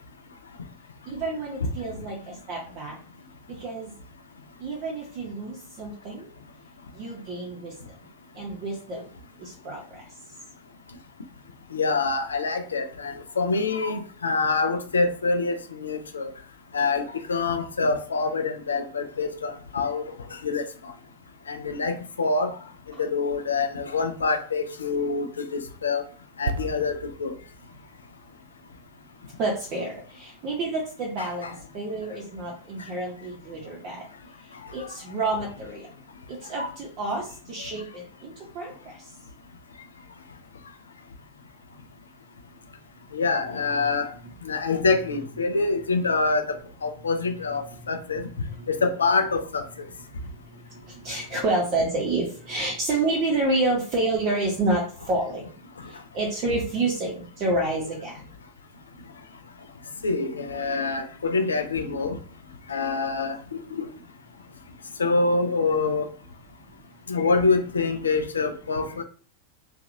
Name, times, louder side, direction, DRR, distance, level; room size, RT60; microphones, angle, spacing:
voice 1, 1.1-3.0 3.5-3.9 4.6-6.3 6.9-7.8 8.3-9.1 9.4-10.0 29.4-34.1 34.7-35.9 36.3-39.1 48.6-48.7 50.2-55.5 55.9-58.2, right 2 dB, 40° right, -2 dB, 0.7 m, -29 dB
voice 2, 11.7-16.3 16.7-20.0 20.4-20.6 21.5-22.5 23.0-26.0 26.4-26.9 27.2-27.3 31.2-31.5 36.6-36.7 43.1-44.1 44.4-46.5 46.8-48.2 48.7-49.6 51.1-51.2 60.0-62.2 62.7-63.9 65.0-66.1 67.1-69.0, left 4 dB, 70° left, 7 dB, 0.4 m, -25 dB
sound 1, 26.5-30.1 30.4-30.6, right 5 dB, 65° right, 0.3 m, -37 dB
2.8 x 2.4 x 2.6 m, 0.41 s
figure-of-eight pair, 90°, 0 cm